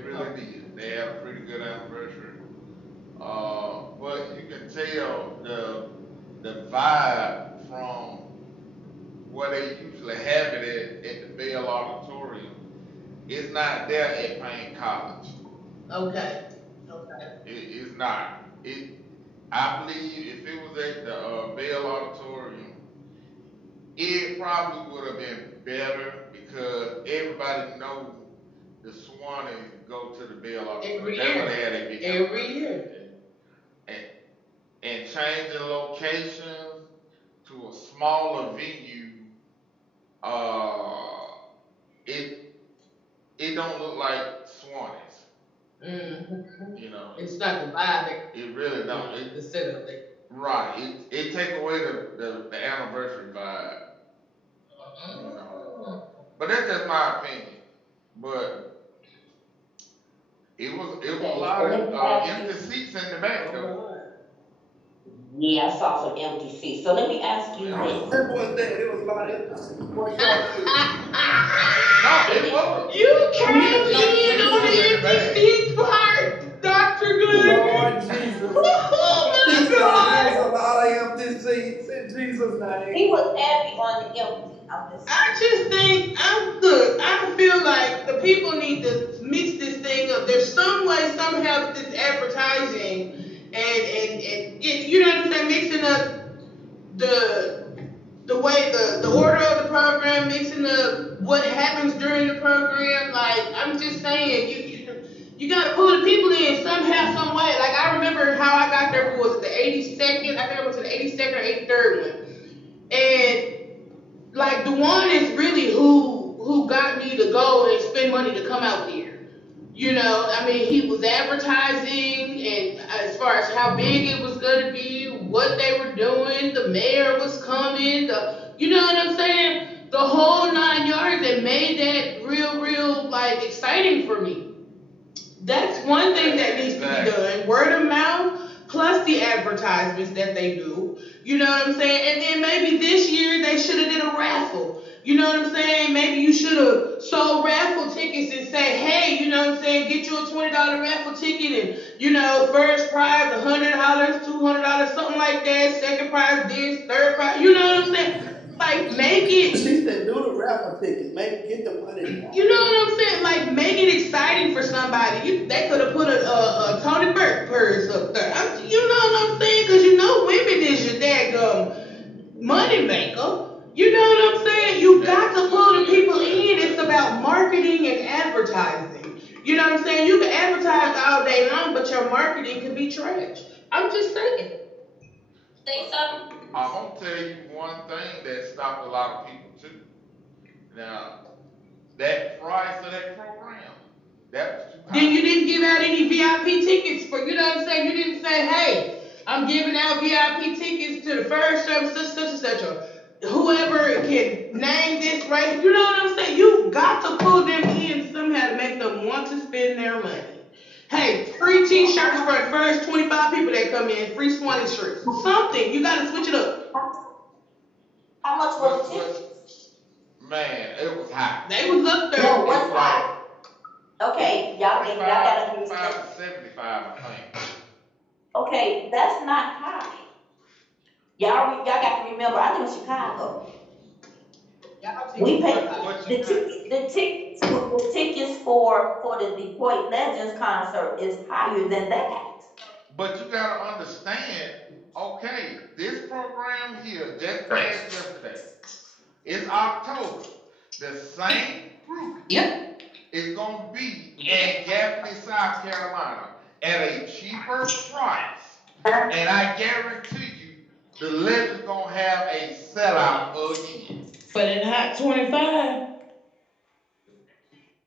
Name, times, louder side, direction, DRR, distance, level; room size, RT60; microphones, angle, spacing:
voice 1, 0.0-2.3 3.2-5.8 6.4-7.3 7.7-8.1 9.3-12.5 13.3-15.0 17.5-18.3 18.6-18.8 19.5-22.7 24.0-26.1 26.5-28.2 29.0-33.1 33.9-34.0 34.8-36.7 37.5-39.2 40.2-41.2 42.1-42.2 43.4-45.0 46.8-47.2 48.3-49.2 50.3-53.8 55.2-55.5 56.4-57.4 58.2-58.5 60.6-63.7 67.6-67.8 72.0-72.9 73.5-75.4 78.1-78.5 108.9-109.1 130.3-130.5 136.1-136.4 136.8-137.1 164.1-164.3 175.0-175.5 175.8-176.7 181.2-181.3 185.8-185.9 186.5-189.3 189.6-189.7 190.7-191.1 192.0-193.7 194.3-194.5 194.9-195.1 211.7-211.9 218.6-219.1 220.2-221.4 222.5-223.0 224.2-224.3 224.6-225.3 225.7-227.2 235.5-235.9 242.9-244.5 244.9-248.4 249.2-250.3 250.8-251.5 251.9-252.1 253.1-256.3 256.6-258.2 259.1-260.5 261.0-263.9, right 3 dB, 70° right, 0 dB, 1.6 m, -29 dB
voice 2, 0.9-1.9 2.5-2.6 3.5-3.8 4.2-4.8 6.0-6.7 7.7-7.8 8.1-8.2 8.9-9.3 13.0-13.5 15.9-16.4 16.9-17.3 30.8-31.5 32.0-32.8 45.8-46.7 47.2-48.2 48.9-49.9 54.8-56.0 63.3-64.1 70.2-72.3 72.9-77.8 78.5-80.3 85.1-97.9 98.2-112.5 112.9-113.4 114.3-119.2 119.6-134.4 135.4-158.3 158.6-159.5 162.0-173.3 173.7-183.3 183.7-184.5 194.9-198.8 199.3-202.9 203.2-214.9 215.2-216.5 221.5-222.4 227.0-227.5 234.8-235.0 235.5-236.4 237.4-237.5 247.5-248.0 248.6-248.8 252.3-252.5 254.2-254.5 257.3-257.8 258.2-258.3 258.8-259.1 261.0-261.1 264.3-265.8, left 1 dB, 35° left, 0 dB, 1.3 m, -20 dB
voice 3, 61.2-62.6 65.1-68.0 72.3-72.5 80.3-80.4 82.9-84.3 84.7-84.8 185.7-186.0 212.0-212.2 215.0-215.2 216.7-216.8 218.2-219.0 222.2-223.0 224.0-225.9 228.3-230.0 231.2-233.3 235.2-235.6 236.1-236.4 236.6-237.1 237.5-242.2, equal, 10° left, -5 dB, 2.3 m, -23 dB
voice 4, 67.7-71.1 73.5-74.8 77.3-78.6 79.5-83.2 158.1-158.2 158.5-158.9 159.4-162.4, right 1 dB, 30° right, -1 dB, 1.2 m, -24 dB
6.0 x 4.9 x 4.4 m, 0.89 s
wide cardioid pair, 175°, 2 cm